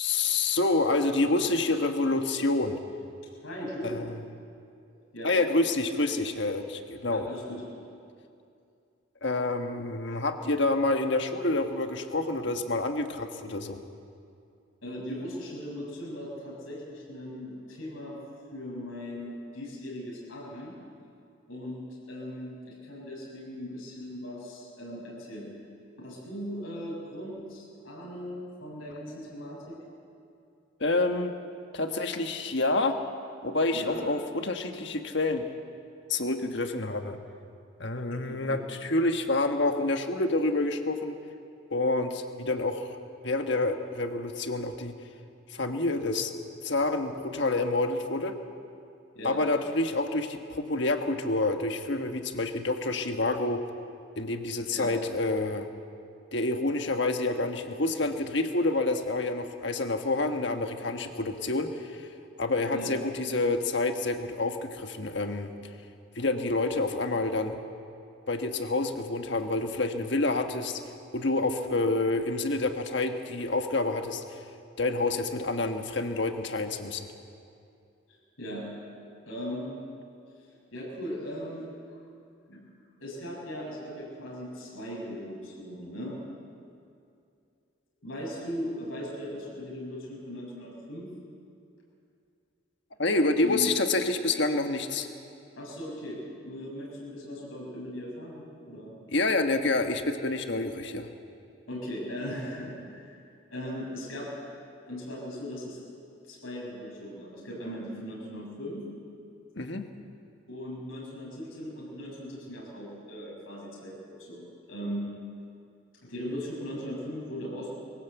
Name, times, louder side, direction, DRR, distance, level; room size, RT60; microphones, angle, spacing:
voice 1, 0.0-2.8 3.8-4.1 5.2-7.2 9.2-13.8 30.8-31.3 31.7-32.9 33.4-35.4 36.1-37.2 37.8-41.1 41.7-42.9 43.2-44.9 45.5-46.3 46.6-48.3 49.2-53.6 54.2-55.7 56.3-62.0 62.4-65.5 66.1-67.6 68.3-70.8 71.1-74.4 74.8-77.1 93.0-95.1 99.1-101.1 109.6-109.8, left 2 dB, 60° left, 6 dB, 1.4 m, -28 dB
voice 2, 3.4-4.0 5.1-5.3 7.1-7.6 14.8-18.2 18.5-20.7 21.5-25.5 26.0-29.8 33.7-34.0 38.3-38.6 49.1-49.4 54.7-54.9 62.7-62.9 78.1-78.6 79.3-79.8 80.4-81.7 82.5-82.6 83.0-86.2 88.0-91.1 93.4-93.7 95.6-98.9 101.7-103.2 103.5-104.3 104.9-105.8 106.2-108.8 110.5-115.1 116.0-117.7, equal, 80° left, -4 dB, 6.5 m, -38 dB
22.5 x 16.0 x 8.1 m, 2.5 s
head